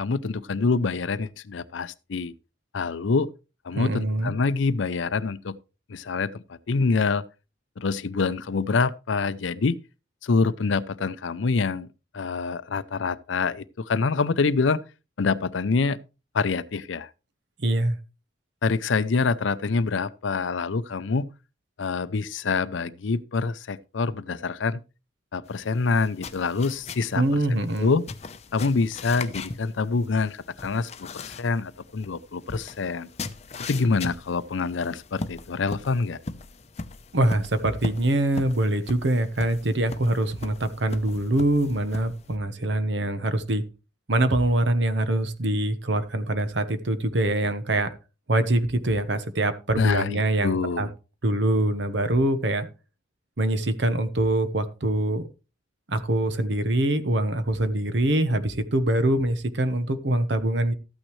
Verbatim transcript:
kamu tentukan dulu bayaran yang sudah pasti. Lalu kamu tentukan Mhm. lagi bayaran untuk misalnya tempat tinggal, terus hiburan kamu berapa. Jadi seluruh pendapatan kamu yang, eee, rata-rata itu karena kamu tadi bilang pendapatannya variatif ya? Iya. Tarik saja rata-ratanya berapa, lalu kamu, eee, bisa bagi per sektor berdasarkan, eee, persenan gitu. Lalu sisa Mmm, persen mhm. itu kamu bisa jadikan tabungan, katakanlah sepuluh persen ataupun dua puluh persen. Itu gimana kalau penganggaran seperti itu, relevan nggak? Wah, sepertinya boleh juga ya, Kak. Jadi aku harus menetapkan dulu mana penghasilan yang harus di mana pengeluaran yang harus dikeluarkan pada saat itu juga ya, yang kayak wajib gitu ya, Kak, setiap per Nah bulannya itu. yang tetap dulu. Nah, baru kayak menyisihkan untuk waktu aku sendiri, uang aku sendiri, habis itu baru menyisihkan untuk uang tabungan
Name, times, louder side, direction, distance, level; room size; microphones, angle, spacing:
voice 1, 0.0-2.3 2.7-3.3 3.6-5.6 5.9-7.3 7.8-9.8 10.2-11.9 12.1-14.8 15.2-16.0 16.3-17.1 18.6-21.3 21.8-24.8 25.3-27.4 27.8-28.0 28.5-33.1 33.7-36.2 49.8-50.9, left 4 dB, 80° left, 0.5 m, -26 dB
voice 2, 3.7-4.3 17.6-18.0 27.2-28.0 37.1-43.6 44.1-47.9 48.3-50.9 51.2-52.7 53.4-55.3 55.9-60.7, right 1 dB, 65° right, 1.0 m, -24 dB
sound 1, 25.5-42.4, left 3 dB, 35° left, 0.7 m, -40 dB
13.5 x 8.9 x 3.1 m
head